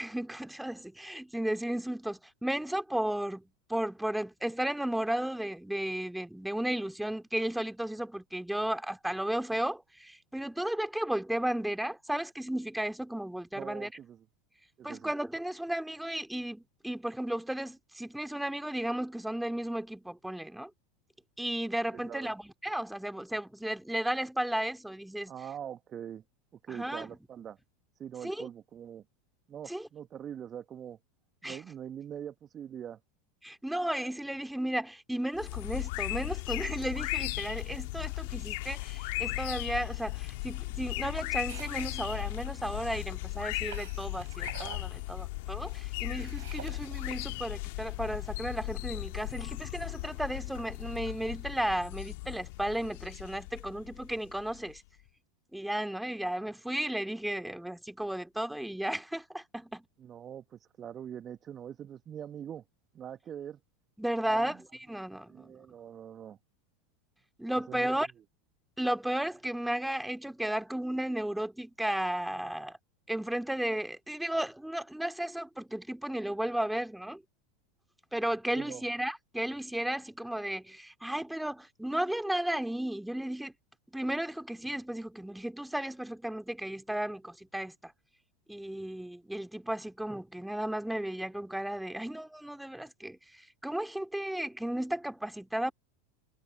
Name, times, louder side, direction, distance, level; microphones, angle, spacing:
voice 1, 0.0-3.4 3.7-13.9 14.8-20.7 21.4-25.3 26.7-27.1 28.2-28.5 29.7-29.9 31.4-31.6 33.4-54.8 55.5-59.8 64.0-65.5 67.4-68.1 68.8-72.8 73.1-77.2 78.1-83.5 83.9-87.9 88.5-95.7, right 1 dB, 5° right, 2.4 m, -34 dB
voice 2, 13.5-14.2 14.8-15.1 21.9-22.3 25.3-26.2 26.6-27.6 28.0-29.0 29.5-31.0 31.4-33.0 60.0-62.6 62.9-63.6 64.3-64.6 65.3-66.4 67.5-67.9 78.5-78.8, right 9 dB, 30° right, 1.5 m, -43 dB
sound 1, 35.4-54.8, left 24 dB, 60° left, 1.7 m, -37 dB
sound 2, 41.5-42.4 43.6-44.9 46.1-47.2, right 15 dB, 65° right, 5.2 m, -48 dB
figure-of-eight pair, 85°, 0 cm